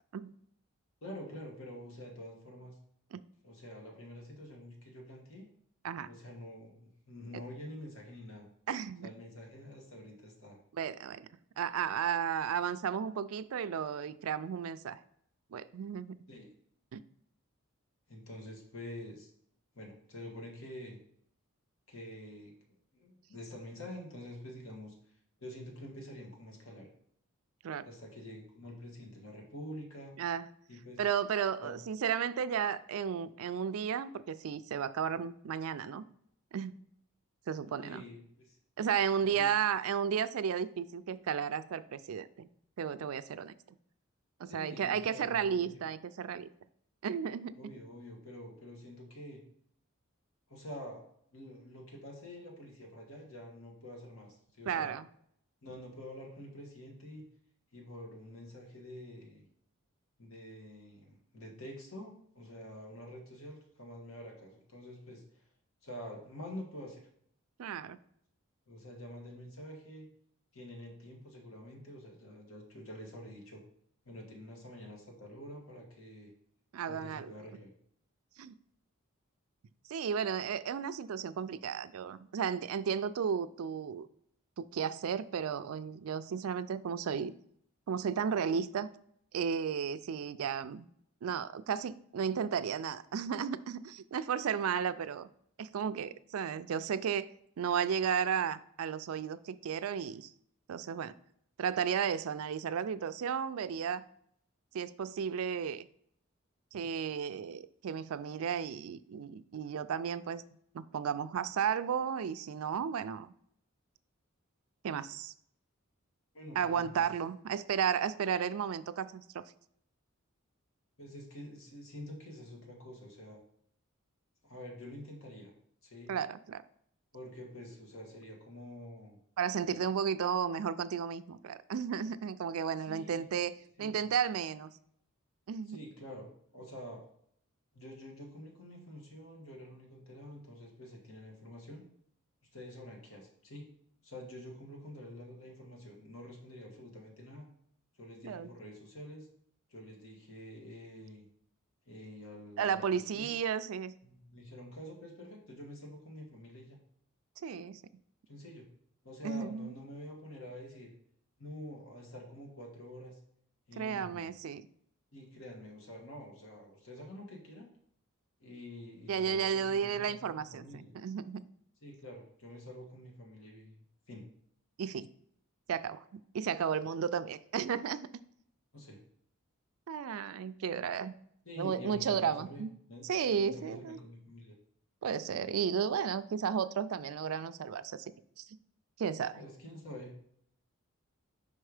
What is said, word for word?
Claro, claro, pero, o sea, de todas formas, o sea, la primera situación que yo planteé, o Ajá. sea, no, no había ni mensaje ni nada. O sea, el mensaje hasta ahorita está. Bueno, bueno. A- a- a- avanzamos un poquito y, lo, y creamos un mensaje. Bueno. Sí. Entonces, pues, bueno, se supone que, que está el mensaje, entonces, pues, digamos, yo siento que lo empezarían como a escalar Claro. hasta que llegue como el presidente de la República Ah, y pues, pero, pero todo. sinceramente ya en, en un día, porque sí, se va a acabar mañana, ¿no? Se supone, ¿no? Sí, pues, O sea, en un pues sí, día, en un día sería difícil que escalara hasta el presidente. Te, voy- te voy a ser honesta. O sea, hay que, sí, o hay que sea, ser realista, obvio, hay que ser realista. obvio, obvio, pero, pero siento que, o sea, lo, lo que pase de la policía para allá ya no puedo hacer más, ¿sí? O sea, Claro, no, no puedo hablar con el presidente y, y por un mensaje de, de, de texto, o sea, una red social, jamás me hará caso. Entonces, pues, o sea, más no puedo hacer. claro. O sea, ya mandé el mensaje, tienen el tiempo seguramente, o sea, ya, ya, yo ya les habré dicho, bueno, tienen hasta mañana hasta tal hora para que, para Hagan que se pueda algo. arreglar. Sí, bueno, e- es una situación complicada. Yo, o sea, enti- entiendo tu, tu, tu qué hacer, pero oye, yo sinceramente como soy, como soy tan realista, eh, sí, ya no, casi no intentaría nada. No es por ser mala, pero es como que, ¿sabes? Yo sé que no va a llegar a, a los oídos que quiero y entonces, bueno, trataría de eso, analizar la situación, vería si es posible que, que mi familia y, y, y yo también pues nos pongamos a salvo y si no, bueno, ¿qué más? Bueno, sí, pues, Aguantarlo, a esperar, a esperar el momento catastrófico. pues es que sí- siento que esa es otra cosa, o sea, a ver, yo lo intentaría, ¿sí? Claro, claro. Porque pues, o sea, sería como, Para sentirte un poquito mejor contigo mismo, claro. Como que bueno, lo sí, intenté, lo intenté sí, al menos. sí, claro, o sea, yo, yo, yo cumplí con mi función, yo era el único enterado, entonces pues él tiene la información, ustedes sabrán qué hacen, ¿sí? O sea, yo, yo cumplo con darle la, la información, no respondería absolutamente nada, yo les dije Claro. por redes sociales, yo les dije eh, eh, A al- a la la policía, policía, sí, me hicieron caso, pues perfecto, yo me salvo con mi familia y ya. sí, sí. Sencillo. O sea, no, no me voy a poner a decir, no, a estar como cuatro horas Créame, y, sí. y créanme, o sea, no, o sea, ustedes hagan lo que quieran y, y Ya, ya, ya, yo, yo yo me diré la salvo con mi información, sí. familia. Sí, claro, yo me salvo con mi familia y fin. Y fin, se acabó. Y se acabó el mundo también. No sé. Ay, qué drama. Sí, Mu- y el Mucho mundo me drama. salvé. ¿Eh? El Sí, mundo sí, me salvé con mi familia. puede ser. Y bueno, quizás otros también lograron salvarse, así que quién sabe. Pues quién sabe.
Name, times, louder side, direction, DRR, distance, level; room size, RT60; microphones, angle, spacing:
voice 1, 1.0-2.8 3.4-5.5 6.1-8.5 9.0-10.6 16.3-16.5 18.1-19.3 19.7-21.0 21.9-22.5 22.9-24.9 25.4-26.9 27.8-30.2 30.7-31.0 31.6-31.8 37.8-38.6 39.2-39.6 44.5-45.9 47.6-49.4 50.5-51.0 51.3-54.9 55.6-57.2 57.7-59.5 60.2-65.2 65.8-67.0 68.7-70.1 70.5-73.6 74.0-76.3 76.9-77.7 116.3-117.0 121.0-123.4 124.4-125.5 125.8-126.1 127.1-129.2 132.8-133.2 133.8-134.0 135.7-137.0 137.7-141.9 142.5-143.7 144.0-147.5 148.0-149.3 149.7-151.3 151.9-153.3 154.0-156.8 158.3-158.7 159.0-160.9 161.4-163.2 163.7-164.4 165.1-167.7 168.4-170.9 171.8-174.2 178.7-179.0 181.4-184.6 189.4-190.1, left 1 dB, 75° left, 1 dB, 1.7 m, -47 dB
voice 2, 8.7-9.1 10.7-11.3 11.6-15.0 15.5-16.2 16.9-17.0 27.6-27.9 30.2-30.5 31.0-36.0 36.5-36.8 37.5-38.0 38.8-42.5 42.8-43.5 44.4-46.5 47.0-47.5 54.7-55.1 67.6-68.0 76.7-77.3 78.4-78.5 79.9-84.1 84.6-87.3 87.9-88.9 89.3-90.9 91.2-95.3 95.6-97.3 97.6-100.3 100.7-101.1 101.6-104.1 104.7-105.9 106.7-110.4 110.7-113.3 114.8-115.3 116.6-119.4 126.1-126.6 129.4-134.7 135.5-135.8 148.2-148.5 152.6-153.9 157.4-157.8 159.2-159.7 163.8-164.7 169.1-171.4 174.8-175.1 175.7-178.1 179.9-181.1 181.6-182.7 183.0-184.0 185.0-188.1 188.4-188.5 189.0-189.4, right 7 dB, 80° right, 14 dB, 0.4 m, -33 dB
5.6 x 4.5 x 4.9 m, 0.67 s
head